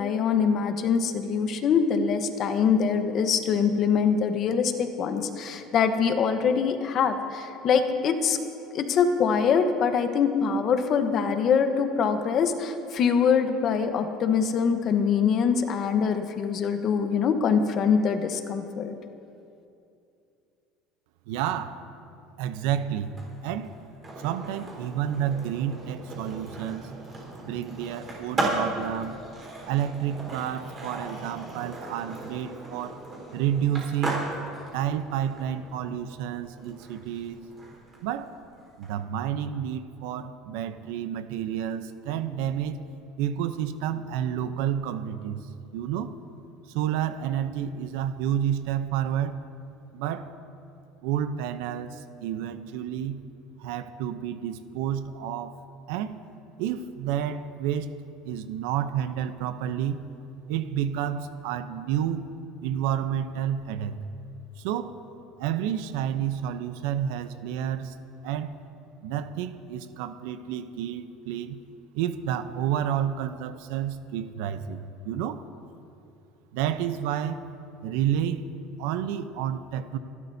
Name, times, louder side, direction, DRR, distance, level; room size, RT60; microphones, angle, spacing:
voice 1, 0.0-8.4 8.7-19.0, left 6 dB, 45° left, 7 dB, 1.0 m, -24 dB
voice 2, 21.3-21.8 22.4-23.1 23.4-23.7 24.2-26.9 27.4-29.2 29.7-33.0 33.3-34.3 34.7-37.5 38.0-38.3 38.8-42.9 43.2-46.1 46.7-49.4 49.9-50.3 51.0-53.2 53.6-55.6 55.9-56.2 56.6-58.0 58.2-60.0 60.5-62.3 62.6-64.0 64.6-65.0 65.4-67.9 68.2-68.6 69.0-71.6 71.9-75.5 76.5-77.4 77.8-78.4 78.8-80.0, right 10 dB, 80° right, 11 dB, 0.7 m, -30 dB
Skateboard, 23.0-38.9, right 2 dB, 25° right, 4.2 m, -37 dB
27.5 x 12.0 x 2.8 m, 2.7 s
cardioid pair, 135°, 0 cm